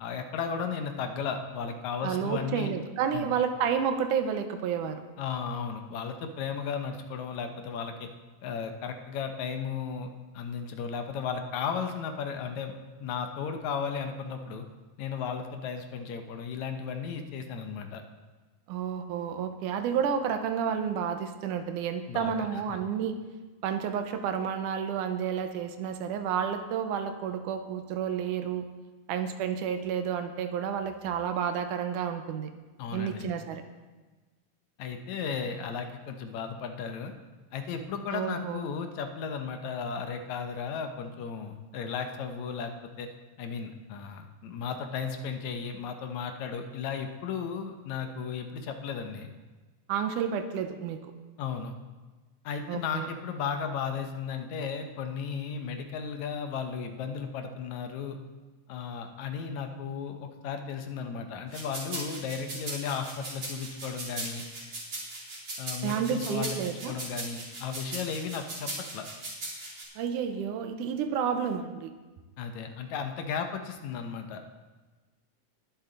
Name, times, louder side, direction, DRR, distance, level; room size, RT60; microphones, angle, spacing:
voice 1, 0.0-2.7 3.1-3.3 5.2-8.1 8.4-12.7 13.0-14.7 15.0-18.0 22.1-22.8 32.8-33.3 34.8-37.1 37.5-42.7 43.0-43.1 43.4-49.3 51.4-51.7 52.4-58.2 58.7-64.4 65.6-66.6 66.9-69.1 72.4-74.4, left 6 dB, 70° left, 6 dB, 2.1 m, -35 dB
voice 2, 2.0-5.0 18.7-23.2 23.6-28.7 29.1-32.5 32.9-33.6 38.1-38.6 49.9-51.0 52.7-53.1 65.8-66.9 70.0-71.9, right 7 dB, 90° right, 8 dB, 2.3 m, -30 dB
sound 1, 61.5-69.8, right 2 dB, 35° right, 3.5 m, -38 dB
21.0 x 7.2 x 3.9 m, 1.3 s
omnidirectional pair, 3.6 m